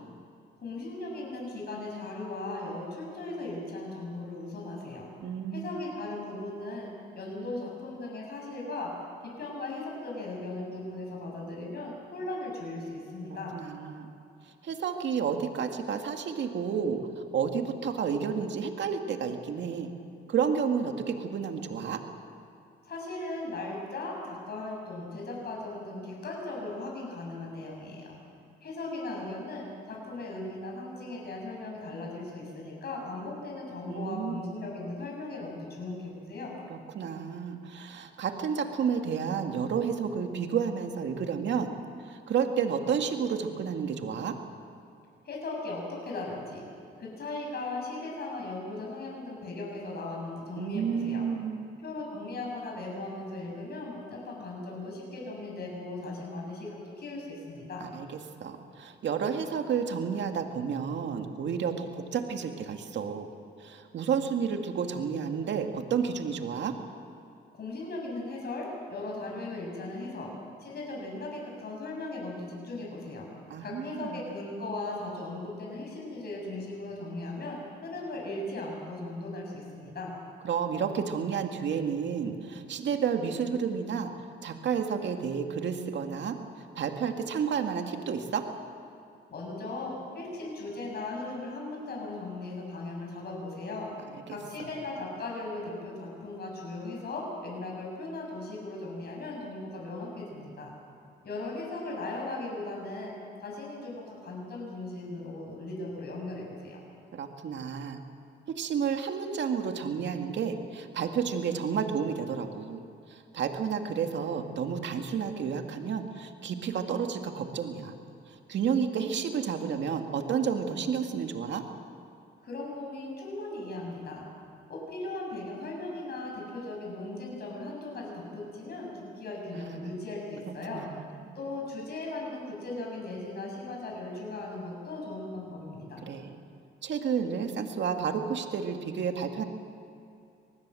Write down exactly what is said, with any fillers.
공신력 있는 기관의 자료와 여러 출처에서 일치한 정보를 우선하세요. 해석이 음. 다른 부분은 연도, 작품 등의 사실과 비평과 해석 등의 의견을 구분해서 받아들이면 혼란을 줄일 수 있습니다. 그렇구나. 해석이 어디까지가 사실이고 어디부터가 의견인지 헷갈릴 때가 있긴 해. 그런 경우는 어떻게 구분하면 좋아? 사실은 날짜, 작가 활동, 제작 과정 등 객관적으로 확인 가능한 내용이에요. 해석이나 의견은 작품의 의미나 상징에 대한 설명이 달라질 수 있으니까 반복되는 정보와 음. 공신력 있는 설명에 먼저 주목해 보세요. 그렇구나. 같은 작품에 대한 여러 해석을 비교하면서 읽으려면 그럴 땐 어떤 식으로 접근하는 게 좋아? 해석이 어떻게 다른지, 그 차이가 시대사나 연구자 성향 등 배경에서 나왔는지 정리해 보세요. 음. 표로 정리하거나 메모하면서 읽으면 복잡한 관점도 쉽게 정리되고 자신만의 시각도 키울 수 있습니다. 알겠어. 여러 해석을 정리하다 보면 오히려 더 복잡해질 때가 있어. 우선순위를 두고 정리하는데 어떤 기준이 좋아? 공신력 있는 해설, 여러 자료에서 일치하는 해석, 시대적 맥락에 가까운 설명에 먼저 집중해 보세요. 각 해석의 아, 근거와 자주 언급되는 핵심 주제를 중심으로 정리하면 흐름을 잃지 않고 정돈할 수 있습니다. 그럼 이렇게 정리한 뒤에는 시대별 미술 흐름이나 작가 해석에 대해 글을 쓰거나 발표할 때 참고할 만한 팁도 있어? 먼저 핵심 주제나 흐름을 한 문장으로 정리해서 방향을 잡아보세요. 각 알겠어. 시대나 작가별로 대표 작품과 주요 해석, 맥락을 표나 도식으로 정리하면 정보가 명확해집니다. 여러 해석을 나열하기보다는 자신이 주목한 관점 중심으로 논리적으로 연결해보세요. 그렇구나. 핵심을 한 문장으로 정리하는 게 발표 준비에 정말 도움이 되더라고. 발표나 글에서 너무 단순하게 요약하면 깊이가 떨어질까 걱정이야. 균형 있게 핵심을 잡으려면 어떤 점을 더 신경 쓰면 좋아? 그런 고민 충분히 이해합니다. 꼭 필요한 배경 설명이나 대표적인 논쟁점을 한두 가지 덧붙이면 깊이와 균형을 유지할 수 있어요. 그렇구나. 또 주제에 맞는 구체적인 예시나 시가 자료를 추가하는 것도 좋은 방법입니다. 그래. 최근 르네상스와 바로크 시대를 비교해 발표한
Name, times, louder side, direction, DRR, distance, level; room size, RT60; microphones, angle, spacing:
voice 1, 0.6-5.1 5.5-8.9 9.2-13.6 22.8-28.2 28.6-36.6 45.2-46.7 47.0-51.3 51.8-57.9 67.5-70.3 70.6-73.3 73.6-80.1 89.3-93.9 94.3-100.7 101.2-103.1 103.4-106.8 122.4-124.3 124.7-130.9 131.4-136.0, left 2 dB, 55° left, -1 dB, 7.7 m, -38 dB
voice 2, 5.2-5.6 13.5-14.1 14.6-17.0 17.3-19.9 20.3-22.0 33.9-34.7 36.7-41.7 42.0-44.3 50.6-51.6 57.8-58.1 58.4-63.3 63.6-66.7 73.5-74.2 80.4-84.1 84.4-86.4 86.7-88.4 94.3-94.4 107.1-108.0 108.6-112.8 113.1-117.9 118.3-121.6 129.6-129.9 130.7-131.4 136.0-136.4 136.8-139.4, right 7 dB, 65° right, 5 dB, 2.2 m, -31 dB
25.0 x 19.5 x 7.8 m, 2.5 s
cardioid pair, 90°, 20 cm